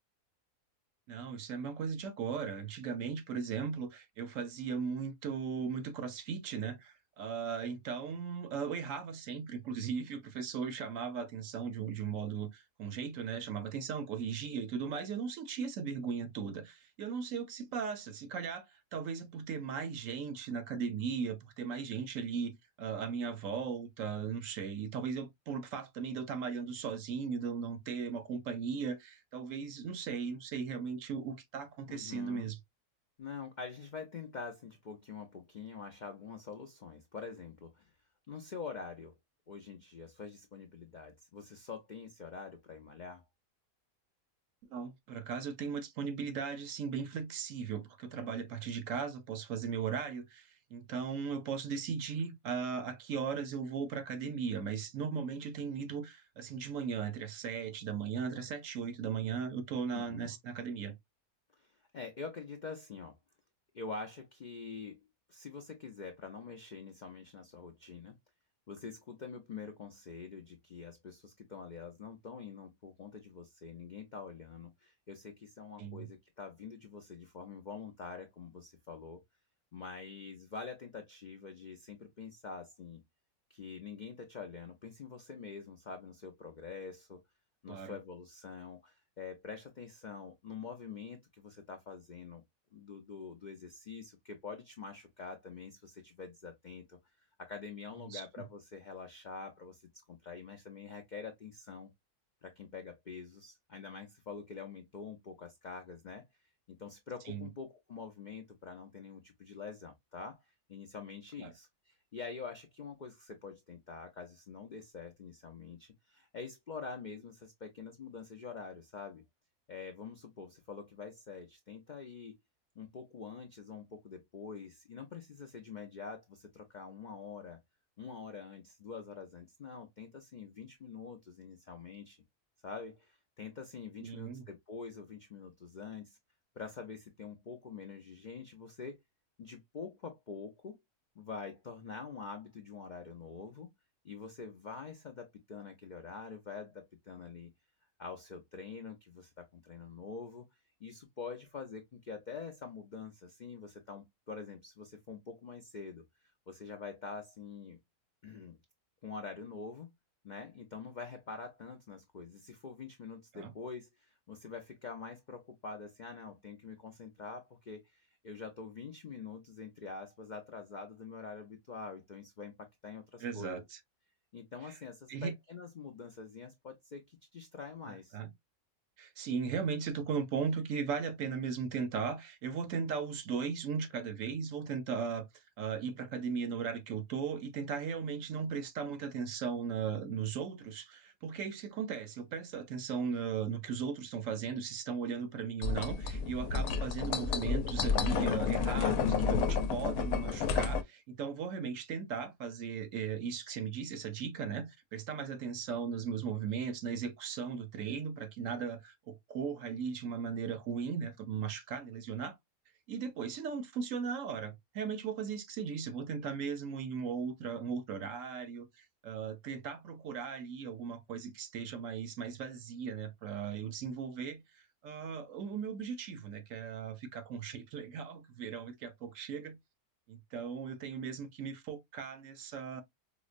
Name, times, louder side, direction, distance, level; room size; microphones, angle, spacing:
voice 1, 1.1-18.7 18.9-32.6 44.7-60.9 75.8-76.1 87.7-88.0 98.1-98.4 107.3-107.5 111.4-111.5 134.0-134.5 163.3-163.5 173.2-173.8 174.7-174.8 175.1-175.3 177.9-178.3 179.0-185.3 185.6-212.4 212.9-229.6 230.1-232.8, right 6 dB, 65° right, 0.9 m, -37 dB
voice 2, 31.9-32.5 33.2-37.9 38.3-39.2 39.5-43.2 59.9-60.3 61.6-63.2 63.7-65.0 65.3-68.2 68.7-79.2 79.7-83.0 83.5-87.2 87.6-92.4 92.7-97.0 97.4-99.8 100.1-101.9 102.4-106.2 106.8-110.4 110.7-119.2 119.7-122.3 122.8-127.6 128.0-132.2 132.6-136.2 136.6-139.0 139.4-140.8 141.2-143.7 144.0-147.5 148.0-150.4 150.8-156.0 156.5-157.8 158.2-158.6 159.0-159.9 160.2-173.6 174.3-178.2, left 5 dB, 70° left, 0.4 m, -46 dB
Glassware rattle and shake movement, 195.6-200.8, left 6 dB, 90° left, 1.1 m, -30 dB
4.9 x 2.0 x 2.4 m
omnidirectional pair, 1.6 m